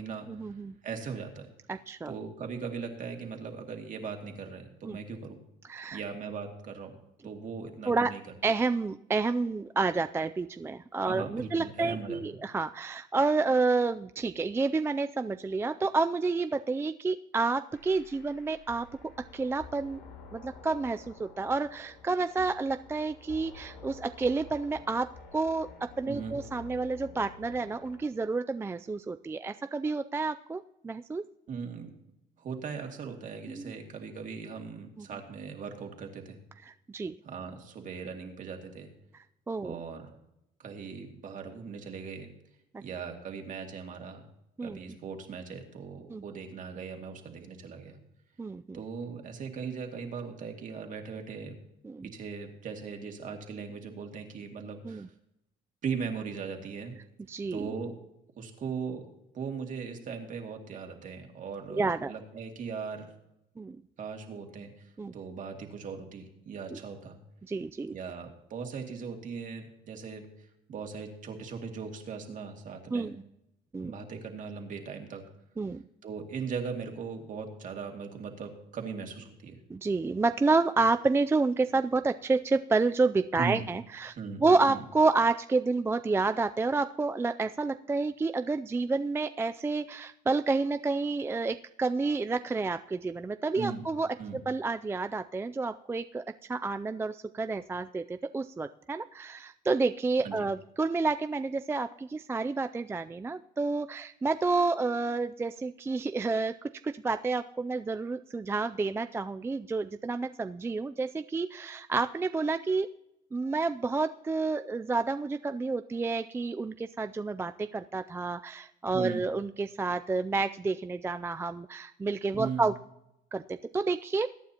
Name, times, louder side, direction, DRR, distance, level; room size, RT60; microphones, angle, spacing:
voice 1, 0.3-0.8 1.7-2.1 4.8-5.0 5.7-6.0 7.9-8.1 8.4-18.9 19.3-20.0 20.3-31.2 33.5-33.7 35.0-35.1 36.7-37.2 39.1-39.8 44.6-44.8 46.1-46.2 48.4-48.8 51.8-52.1 54.8-55.1 57.3-57.7 61.7-62.1 63.6-63.8 65.0-65.1 66.7-66.8 67.5-68.0 72.9-73.2 73.7-73.9 75.6-75.8 79.7-84.1 84.4-94.1 94.5-106.5 106.8-112.9 113.3-122.7 123.3-124.3, right 3 dB, 15° right, 10 dB, 0.3 m, -29 dB
voice 2, 0.8-1.5 2.1-5.4 5.9-7.0 7.2-8.2 11.1-12.2 26.1-26.4 31.5-31.9 32.4-36.4 37.2-38.9 39.6-40.1 40.6-42.3 42.8-44.2 44.6-48.0 48.7-51.5 52.0-55.0 55.8-57.0 57.5-57.9 58.4-59.1 59.3-63.1 64.0-67.2 67.9-73.1 73.8-75.2 76.0-79.6 83.4-83.6 84.2-84.8 93.5-93.9 94.2-94.4 100.2-100.5 118.9-119.2 122.3-122.7, right 5 dB, 50° right, 3 dB, 2.2 m, -39 dB
Desolate Ship, 17.7-28.0, left 4 dB, 80° left, 3.4 m, -50 dB
21.5 x 9.3 x 2.9 m, 0.83 s
cardioid pair, 110°, 17 cm